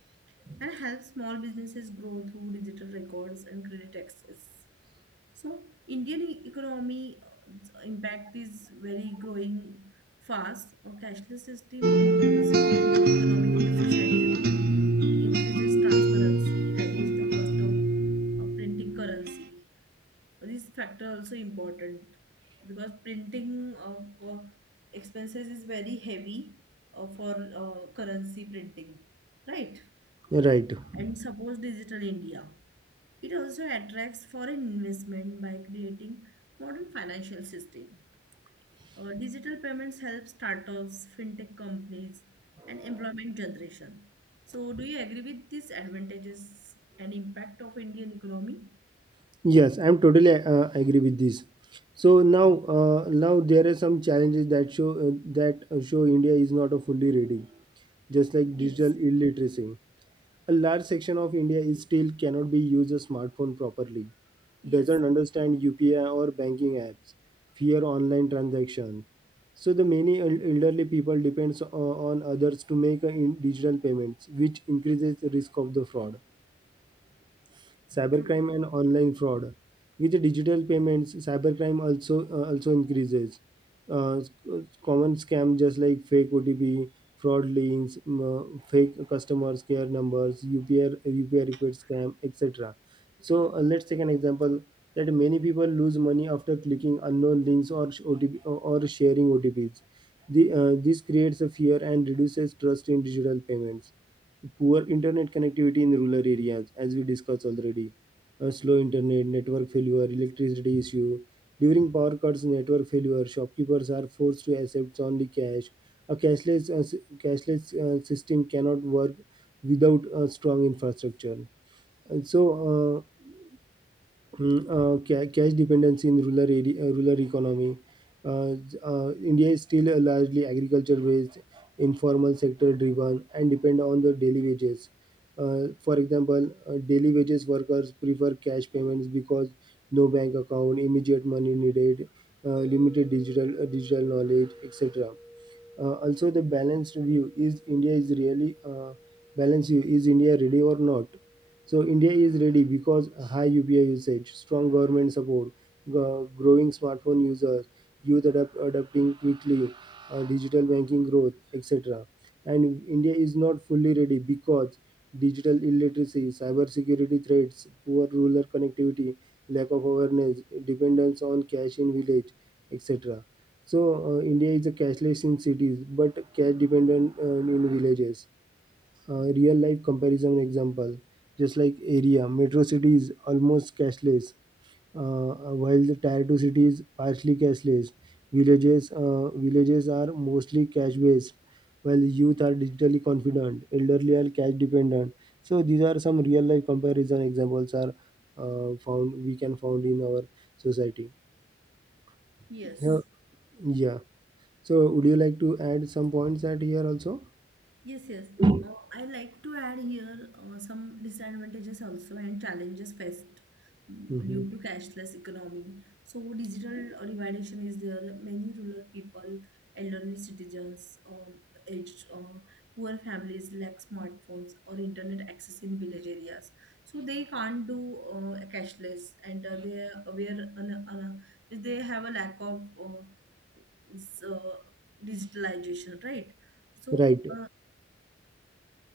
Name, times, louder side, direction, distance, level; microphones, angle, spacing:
voice 1, 0.6-4.4 5.4-9.9 10.2-12.7 13.1-14.6 15.0-17.9 18.4-19.7 20.4-22.2 22.6-24.6 24.9-26.6 26.9-29.1 29.5-29.9 30.9-32.6 33.2-36.3 36.6-38.0 39.0-42.2 42.7-44.1 44.5-46.6 47.0-48.8 58.6-58.8 64.6-64.9 78.1-78.4 91.5-91.6 202.5-202.9 207.8-213.4 213.9-219.5 219.7-233.2 233.9-234.7 235.0-236.3 236.8-237.5, right 2 dB, 80° right, 4.3 m, -38 dB
sound 1, 11.8-19.4, right 2 dB, 60° right, 0.9 m, -24 dB
voice 2, 30.3-31.0 49.4-51.4 52.0-57.5 58.1-59.8 60.5-64.1 64.6-66.9 67.6-69.0 69.6-76.2 77.9-79.5 80.0-83.3 83.9-86.9 87.2-92.7 93.2-94.6 95.0-99.7 100.3-103.8 104.6-107.9 108.4-111.2 111.6-115.7 116.1-119.2 119.6-121.5 122.1-123.0 123.3-123.4 124.3-127.8 128.2-131.3 131.8-134.9 135.4-139.5 139.9-142.1 142.4-145.1 145.8-148.9 149.4-151.1 151.7-155.5 155.9-157.6 158.0-162.0 162.5-164.7 165.1-167.5 167.9-169.2 169.5-172.2 172.7-173.2 173.7-178.2 179.1-181.0 181.4-184.3 184.9-187.9 188.3-191.3 191.8-195.1 195.5-197.9 198.4-200.3 200.6-201.1 202.8-203.0 203.6-204.0 204.7-207.2 208.4-208.7 214.1-214.4 236.9-237.3, right 3 dB, 25° right, 0.4 m, -24 dB
sound 2, 142.6-157.5, equal, ahead, 5.4 m, -53 dB
head